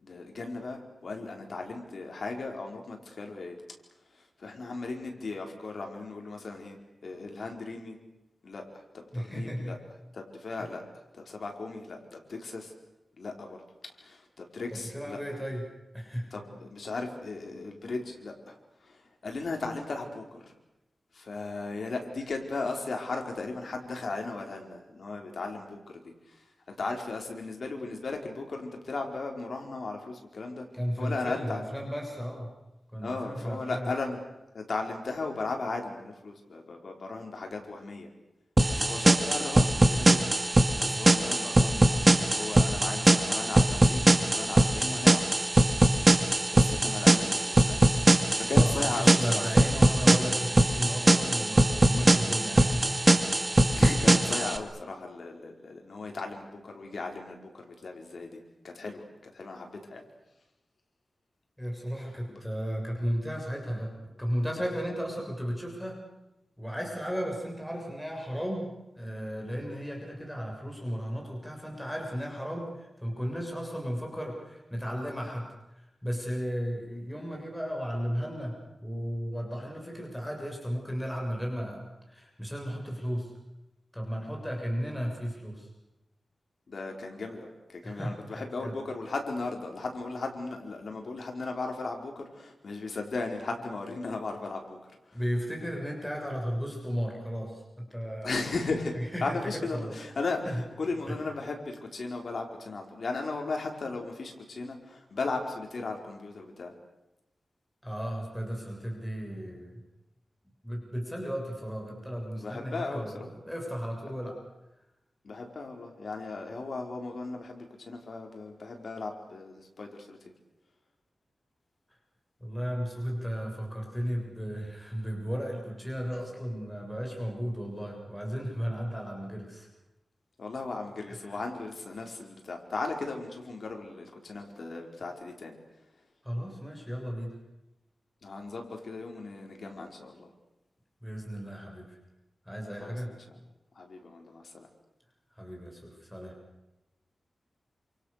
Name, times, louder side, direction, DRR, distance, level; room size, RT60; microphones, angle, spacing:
voice 1, 0.0-3.6 4.4-7.9 8.4-9.8 10.1-10.8 11.1-12.7 13.2-13.6 14.0-15.2 16.3-18.6 18.8-20.4 21.1-26.4 26.7-30.7 31.0-31.6 33.0-34.2 34.5-38.1 38.7-40.3 40.8-45.2 46.5-49.5 53.8-58.4 58.6-60.0 62.3-62.4 86.7-95.2 98.2-106.7 112.4-113.0 115.2-120.2 130.4-135.6 138.2-140.3 142.8-143.2 143.7-144.7, left 3 dB, 65° left, 2 dB, 5.0 m, -36 dB
voice 2, 9.1-9.7 14.7-15.6 15.9-16.3 30.7-32.5 32.9-33.9 48.5-52.9 61.6-63.9 64.2-66.0 66.6-68.7 68.9-75.5 75.8-83.3 83.9-85.7 87.8-88.7 95.1-98.3 98.9-99.9 100.5-100.6 101.1-101.2 107.8-109.8 110.6-114.4 122.4-129.7 131.1-131.4 136.2-137.3 141.0-142.0 142.4-143.1 145.4-146.3, equal, 5° left, 0 dB, 7.0 m, -34 dB
sound 1, 38.6-54.6, right 1 dB, 25° right, 2.3 m, -22 dB
29.0 x 27.5 x 6.8 m, 0.95 s
wide cardioid pair, 110°, 0 cm